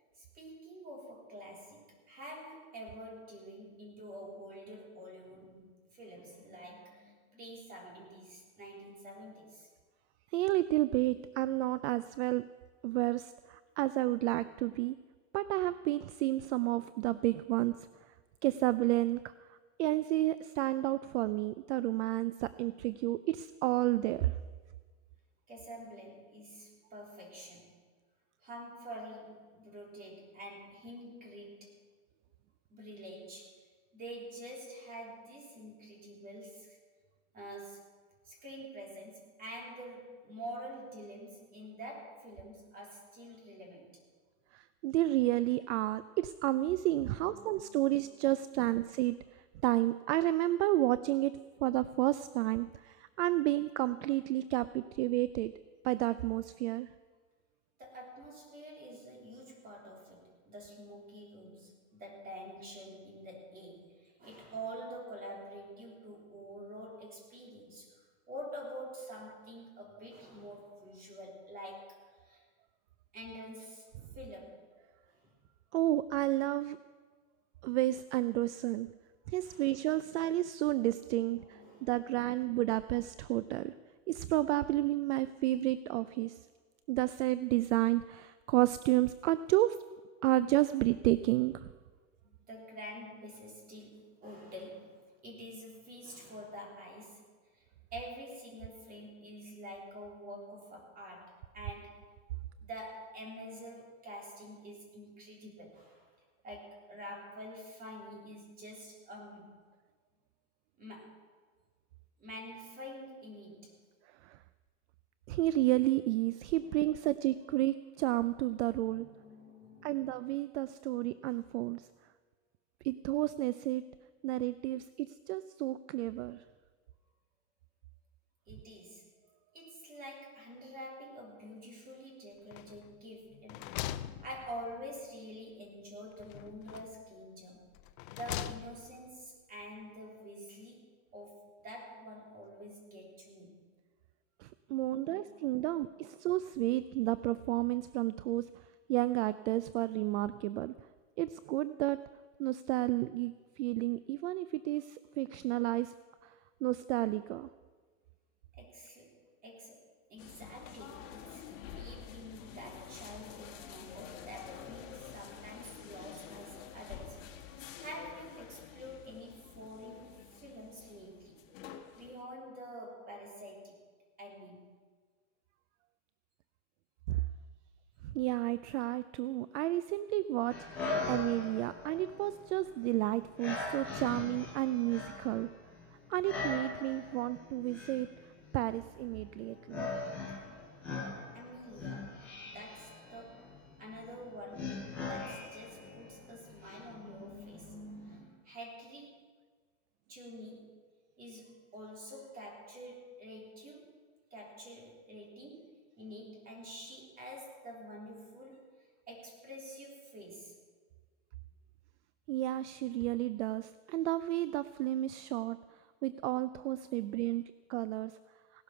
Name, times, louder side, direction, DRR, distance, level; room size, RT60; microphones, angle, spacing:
voice 1, 0.2-9.7 25.5-27.8 28.4-31.8 32.7-33.6 33.9-36.8 37.3-37.9 38.2-44.0 46.9-48.3 57.8-72.4 73.1-73.9 74.1-74.7 75.1-75.3 79.4-79.8 81.2-82.6 92.2-97.2 97.5-97.6 97.9-102.1 102.6-106.1 106.4-109.6 110.8-111.2 112.2-113.8 116.6-117.0 118.8-120.1 128.5-129.1 129.5-137.7 138.1-140.9 141.1-143.6 144.8-146.0 158.6-171.5 172.0-173.8 174.2-174.7 190.9-199.2 200.1-200.7 201.2-203.9 204.3-208.7 209.1-210.6 212.9-213.0 216.9-217.1, equal, 20° right, -1 dB, 3.5 m, -48 dB
voice 2, 10.3-12.5 12.8-15.0 15.3-17.8 18.4-19.3 19.8-24.3 44.5-49.2 49.6-51.3 51.6-55.5 55.8-56.9 75.7-76.8 77.6-78.9 79.3-83.7 84.1-86.4 86.9-89.8 90.2-91.7 114.3-114.4 115.3-119.1 119.8-121.8 122.8-123.8 124.2-126.4 144.4-148.5 148.9-150.7 151.2-152.0 152.4-155.9 156.6-157.5 177.1-177.2 178.0-185.5 186.1-188.1 188.5-189.9 212.3-215.6 216.0-217.4 217.7-218.1, right 16 dB, 60° right, 15 dB, 0.5 m, -31 dB
sound 1, 132.5-133.0 133.3-134.9 136.2-137.1 137.7-139.0, left 13 dB, 40° left, 0.5 m, -42 dB
sound 2, 160.2-172.2, left 9 dB, 65° left, 1.9 m, -49 dB
sound 3, 180.5-198.1, left 3 dB, 5° left, 5.0 m, -41 dB
17.5 x 12.0 x 5.8 m, 1.5 s
supercardioid pair, 160°, 41 cm